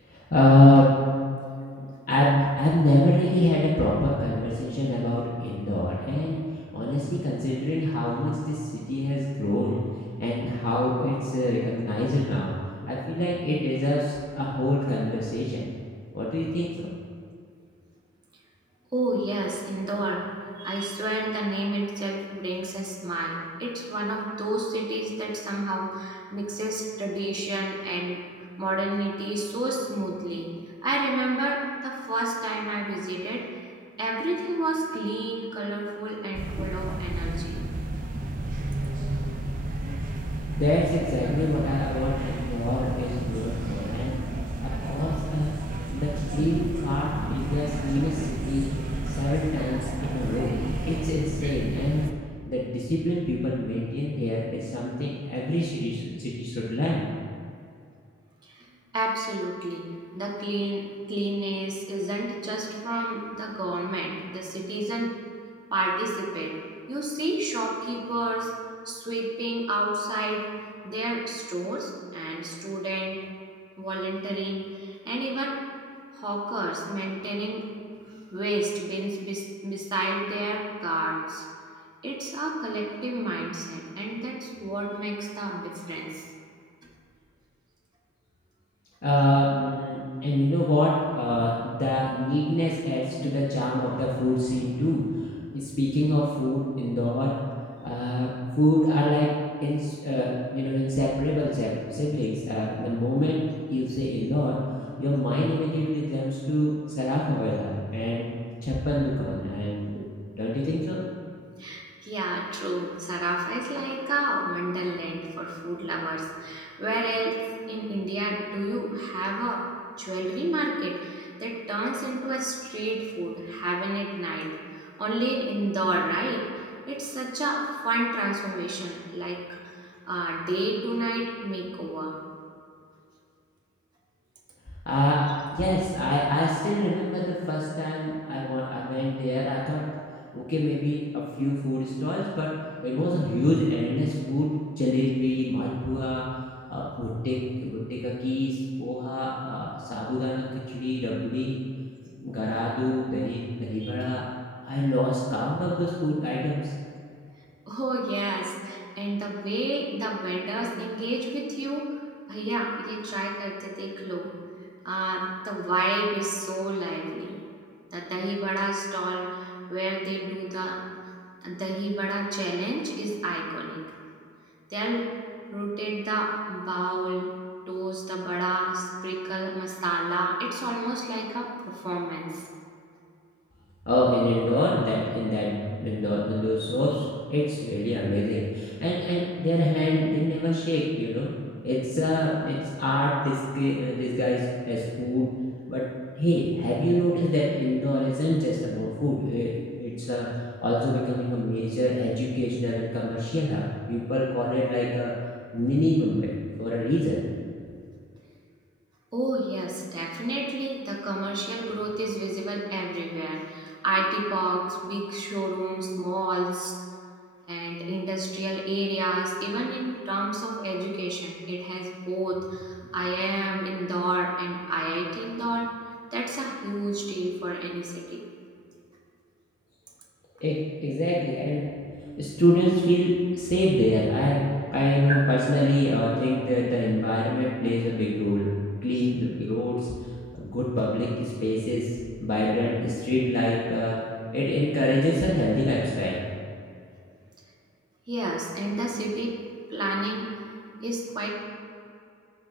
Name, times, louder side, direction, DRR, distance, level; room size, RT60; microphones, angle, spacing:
voice 1, 0.1-0.9 1.8-9.8 10.2-12.5 12.9-15.7 16.1-16.9 40.5-44.2 44.6-45.6 45.9-48.7 49.1-52.1 52.5-57.0 89.0-97.4 97.8-99.3 99.6-103.4 103.7-108.3 108.6-109.9 110.4-111.0 134.9-139.9 140.3-142.5 142.8-146.3 146.7-151.6 152.2-154.3 154.6-156.7 183.9-191.3 191.6-195.3 195.7-195.9 196.2-200.3 200.6-205.1 205.5-207.2 230.4-231.7 232.2-238.5 238.8-239.9 240.4-241.9 242.2-244.0 244.3-246.2, left 1 dB, 50° left, -5 dB, 0.9 m, -25 dB
voice 2, 18.9-20.3 20.6-28.2 28.6-30.5 30.8-33.7 34.0-37.6 58.4-58.7 58.9-59.8 60.1-65.1 65.7-66.5 66.9-68.5 68.8-70.4 70.8-73.2 73.8-75.6 76.1-77.7 78.3-81.4 82.0-86.2 109.9-110.1 111.6-117.4 117.7-119.6 120.0-132.2 152.3-152.6 153.8-153.9 157.7-162.0 162.3-164.3 164.8-167.4 167.9-170.8 171.4-173.8 174.7-175.1 175.5-177.3 177.7-182.4 209.1-216.7 217.5-225.7 226.1-228.2 248.1-249.3 249.7-250.3 250.8-251.3, right 1 dB, 25° right, -3 dB, 1.1 m, -30 dB
sound 1, 36.3-52.1, right 1 dB, 45° right, 0.6 m, -31 dB
14.0 x 6.2 x 2.5 m, 2.4 s
head